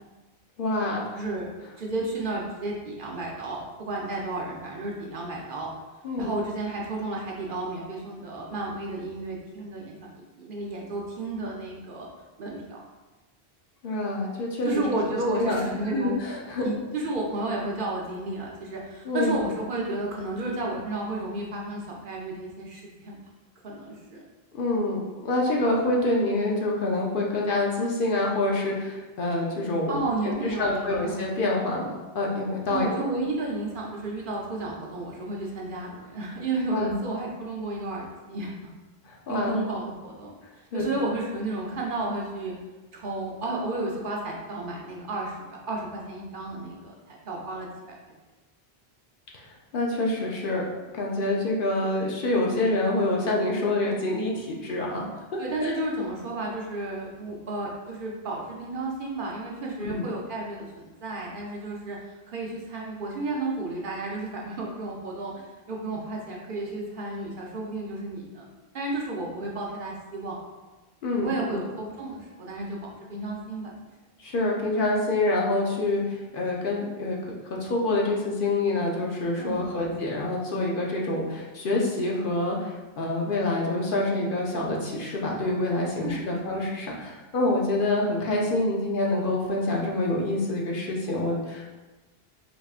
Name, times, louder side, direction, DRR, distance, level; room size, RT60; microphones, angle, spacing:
voice 1, 0.6-1.2 6.0-6.4 13.8-14.8 15.4-16.7 19.0-19.4 24.5-30.0 30.4-33.1 36.7-36.9 39.1-39.7 40.7-40.9 49.3-50.7 50.9-55.7 59.8-60.1 71.0-71.6 74.2-91.7, left 2 dB, 60° left, -2 dB, 0.8 m, -27 dB
voice 2, 1.8-5.7 6.2-10.0 10.4-12.1 12.4-12.8 14.6-16.1 16.6-23.2 23.6-24.2 29.9-31.1 32.7-38.7 39.3-40.4 40.7-42.5 42.9-45.4 45.7-47.7 55.4-62.0 62.3-68.5 68.7-70.4 71.2-73.7 79.4-79.9 86.0-86.5, right 2 dB, 60° right, -2 dB, 0.7 m, -32 dB
4.1 x 3.4 x 2.4 m, 1.2 s
omnidirectional pair, 1.1 m